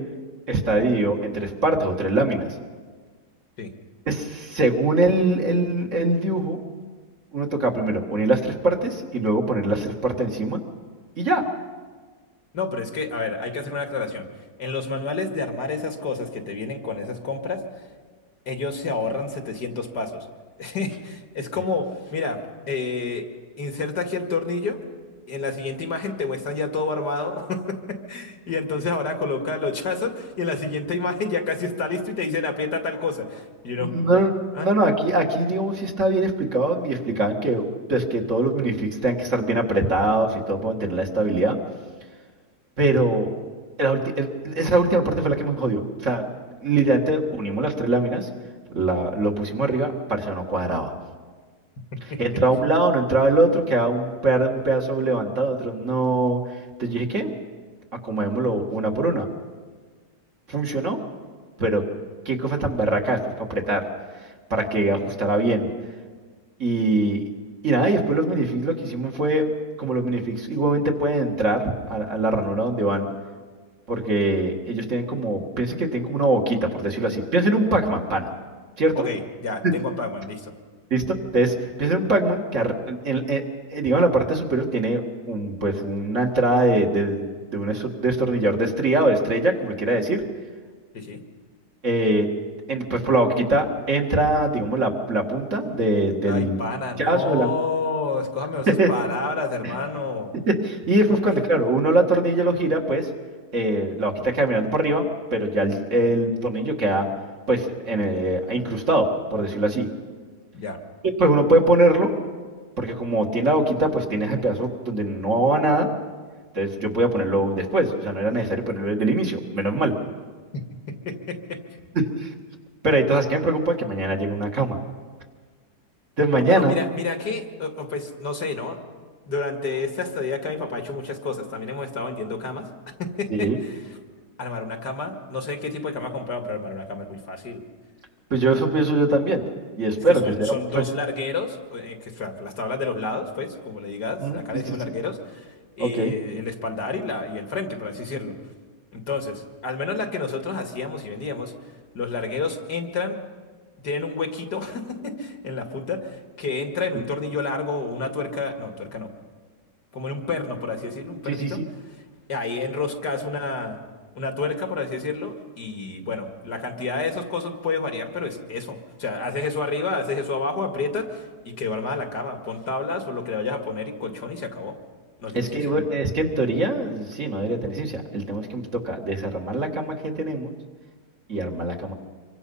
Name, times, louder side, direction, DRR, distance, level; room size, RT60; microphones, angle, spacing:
voice 1, 0.5-2.5 4.1-6.6 7.3-10.6 11.2-11.4 33.8-34.3 34.6-41.6 42.8-43.3 43.8-46.3 46.6-48.3 48.7-50.9 52.2-56.4 56.8-57.3 58.0-59.3 60.5-61.0 61.6-61.8 62.3-63.8 64.5-65.7 66.6-67.2 67.6-69.5 69.8-73.1 73.9-78.3 78.8-79.1 79.6-79.7 80.9-83.4 83.7-85.0 85.3-90.2 91.8-92.3 92.7-96.6 97.0-97.5 98.7-98.9 99.6-99.8 100.5-103.1 103.5-107.1 107.5-109.9 111.0-112.1 112.8-115.9 116.5-119.9 121.9-122.3 122.8-124.8 126.2-126.7 133.3-133.6 138.3-139.4 139.8-140.8 144.2-144.4 144.7-144.8 145.8-146.1 161.3-161.6 175.3-180.5 181.3-181.9, right 2 dB, 45° right, 1 dB, 2.4 m, -22 dB
voice 2, 12.5-14.3 14.6-17.6 18.5-20.3 20.6-22.4 22.7-23.3 23.6-24.8 25.3-33.9 34.5-34.7 52.1-52.2 79.0-80.5 90.9-91.2 96.2-100.3 101.1-101.2 110.5-110.8 121.1-121.4 126.5-128.8 129.3-132.7 133.0-133.8 134.4-137.6 140.0-145.5 145.8-148.3 148.9-151.5 151.9-153.2 153.8-159.1 159.9-161.6 162.3-163.8 164.1-174.7 175.2-175.7, left 4 dB, 85° left, 4 dB, 2.7 m, -29 dB
26.0 x 24.0 x 5.6 m, 1.5 s
omnidirectional pair, 1.8 m